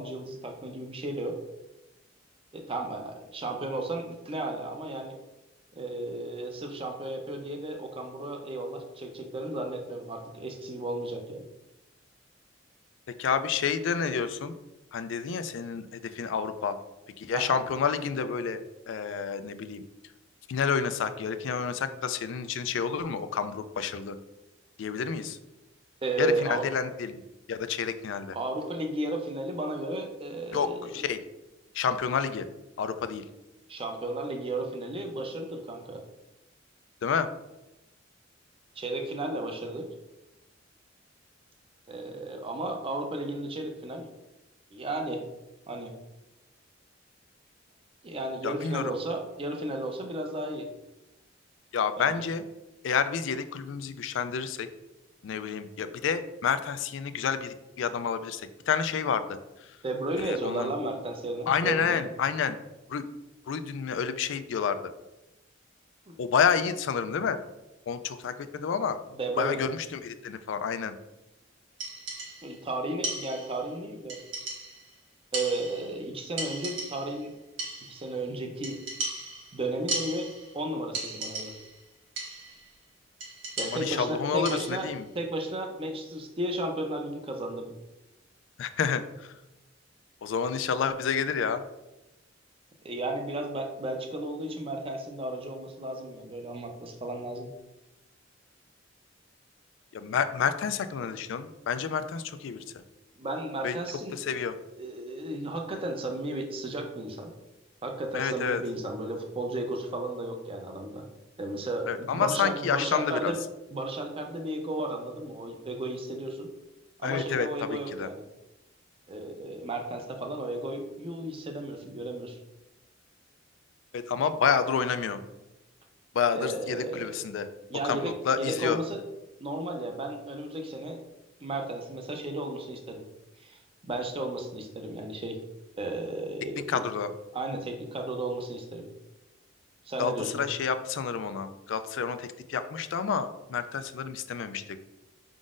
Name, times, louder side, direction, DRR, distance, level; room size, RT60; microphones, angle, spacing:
voice 1, 0.0-1.4 2.5-5.2 5.7-11.5 17.3-17.6 26.0-26.7 28.3-31.0 33.7-36.0 38.8-39.9 41.9-44.1 44.7-45.3 45.7-45.9 48.0-50.7 52.0-52.1 59.8-62.0 66.1-66.2 69.2-69.6 72.4-74.2 75.3-77.3 77.9-78.8 79.5-80.3 80.5-81.5 83.6-84.9 85.2-87.7 92.8-97.5 103.2-104.2 104.7-107.3 107.8-111.1 111.4-113.4 113.7-116.5 117.0-118.2 119.1-122.4 126.3-127.1 127.7-128.1 128.4-129.0 129.4-131.0 131.4-133.0 133.4-133.6 133.8-135.4 135.8-136.8 137.3-138.8 139.9-140.5, right 1 dB, 30° right, 3 dB, 0.6 m, -34 dB
voice 2, 13.2-14.5 14.9-16.8 17.2-18.6 18.9-19.8 20.5-24.2 24.8-25.4 26.2-27.2 27.5-28.4 30.5-31.2 31.7-32.5 32.8-33.2 37.0-37.3 48.4-48.9 51.7-52.4 52.8-54.7 55.2-59.4 60.2-60.7 61.5-62.6 62.9-63.1 63.5-64.9 66.2-67.4 67.9-69.0 69.4-70.9 83.6-85.1 88.6-89.3 90.2-91.6 99.9-102.6 103.6-103.8 104.2-104.6 108.1-108.6 111.9-113.3 117.0-118.1 123.9-125.2 126.1-127.5 127.8-128.8 136.7-137.1 140.0-144.8, left 6 dB, 70° left, 11 dB, 0.3 m, -29 dB
sound 1, 71.8-72.6 73.0-73.7 74.1-74.9 75.3-76.1 76.4-77.2 77.6-78.1 78.6-80.6 80.9-81.8 82.2-82.7 83.2-85.0, right 2 dB, 70° right, 1.2 m, -37 dB
5.0 x 3.8 x 2.5 m, 0.96 s
head